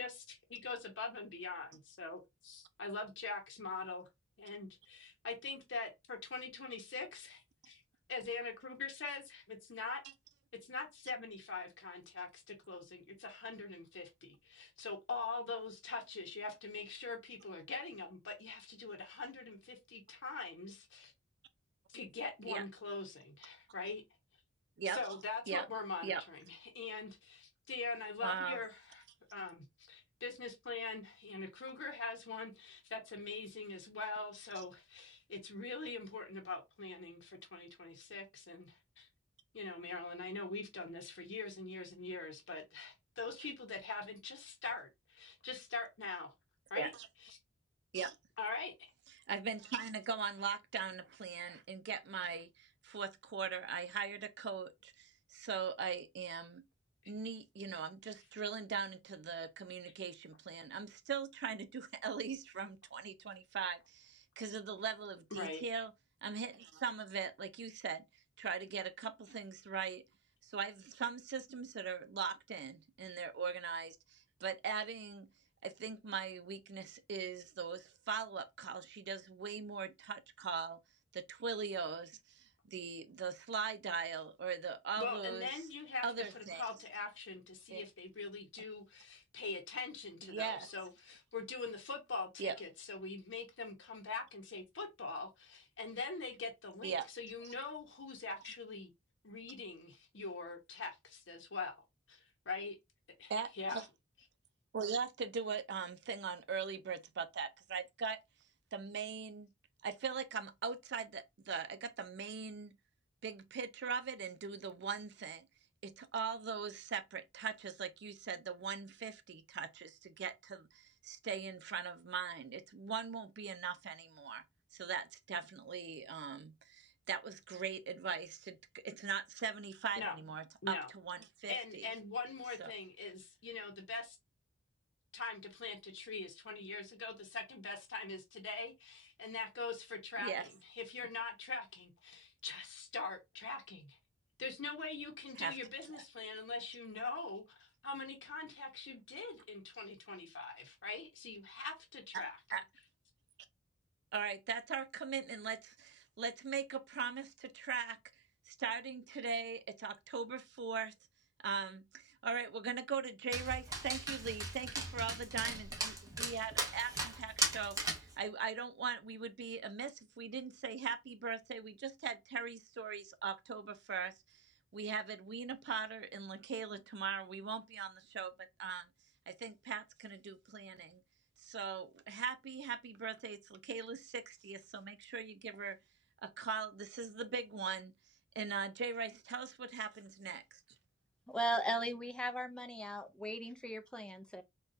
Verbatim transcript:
just, he goes above and beyond. So I love Jack's model. And I think that for twenty twenty-six, as Anna Kruger says, it's not it's not seventy-five contacts to closing, it's one hundred fifty. So all those touches, you have to make sure people are getting them, but you have to do it one hundred fifty times to get one yeah. closing, right? Yeah. So that's yep. what we're monitoring. Yep. And Dan, I love wow. your um, business plan. Anna Kruger has one that's amazing as well. So it's really important about planning for twenty twenty-six. And, you know, Marilyn, I know we've done this for years and years and years, but those people that haven't, just start. Just start now, right? Yeah. Yep. All right. I've been trying to go on lockdown plan and get my fourth quarter. I hired a coach, so I am neat, you know, I'm just drilling down into the communication plan. I'm still trying to do Ellie's from twenty twenty-five because of the level of detail. Right. I'm hitting some of it, like you said, try to get a couple things right. So I have some systems that are locked in and they're organized, but adding, I think my weakness is those follow-up calls. She does way more touch call, the Twilios, the the slide dial, or the all well, those and then you have to put things. a call to action to see yeah. if they really do pay attention to yes. those. So we're doing the football tickets, yep. so we make them come back and say football, and then they get the link, yep. so you know who's actually reading your text as well, right? That, yeah. Well, you have to do a um, thing on early birds about that, because I've got the main. I feel like I'm outside the, the, I got the main big picture of it and do the one thing. It's all those separate touches, like you said, the one hundred fifty touches to get to stay in front of mind. It's one won't be enough anymore. So that's definitely, um, that was great advice. To, it's not seventy-five no, anymore. It's no. up to one hundred fifty. And, and one more so. thing is, you know, the best time to plant a tree is twenty years ago. The second best time is today. And that goes for tracking. Yes. If you're not tracking, just start tracking. There's no way you can do Have your business plan unless you know how many contacts you did in twenty twenty-five, right? So you have to track. All right, that's our commitment. Let's let's make a promise to track starting today. It's October fourth. Um, all right, we're going to go to Jay Rice. Thank you, Lee. Thank you for all the diamonds. We, we had an action-packed show. I, I don't want, we would be amiss if we didn't say happy birthday. We just had Terry's Stories October first. We have Edwina Potter and LaKayla tomorrow. We won't be on the show, but um, I think Pat's going to do planning. So happy, happy birthday. It's LaKayla's sixtieth, so make sure you give her a call. This is the big one. And uh, Jay Rice, tell us what happens next. Well, Ellie, we have our money out waiting for your plan. So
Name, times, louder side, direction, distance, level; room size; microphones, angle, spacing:
voice 1, 0.0-4.1 4.4-7.8 8.1-10.0 10.6-21.1 21.9-24.0 24.9-29.0 29.3-39.1 39.5-46.3 46.7-46.9 48.4-48.7 65.3-65.6 85.0-86.1 86.3-98.9 99.2-101.8 102.1-102.8 103.2-103.8 130.0-130.1 130.6-130.9 131.5-134.2 135.1-144.0 144.4-152.4, left 4 dB, 85° left, 0.8 m, -43 dB
voice 2, 28.2-28.6 43.4-43.5 46.8-46.9 47.9-48.2 49.3-56.6 57.1-65.9 66.2-68.0 68.4-70.0 70.4-74.0 74.4-75.3 75.6-80.8 81.1-85.5 86.0-86.7 87.7-87.8 90.2-90.7 92.4-92.5 96.8-97.1 103.3-103.8 104.7-108.2 108.7-109.5 109.8-112.7 113.2-115.5 115.8-124.4 124.7-128.6 128.8-131.9 132.6-132.7 140.2-140.5 145.4-145.5 145.9-146.0 152.1-152.2 152.5-152.6 154.1-158.0 158.5-160.9 161.4-174.1 174.7-178.3 178.6-178.9 179.3-181.0 181.4-185.8 186.2-187.9 188.4-190.4, right 6 dB, 65° right, 0.5 m, -40 dB
Dog, 163.3-168.1, right 2 dB, 20° right, 0.7 m, -38 dB
voice 3, 191.3-194.4, right 1 dB, 5° left, 0.4 m, -38 dB
3.8 x 2.2 x 2.5 m
head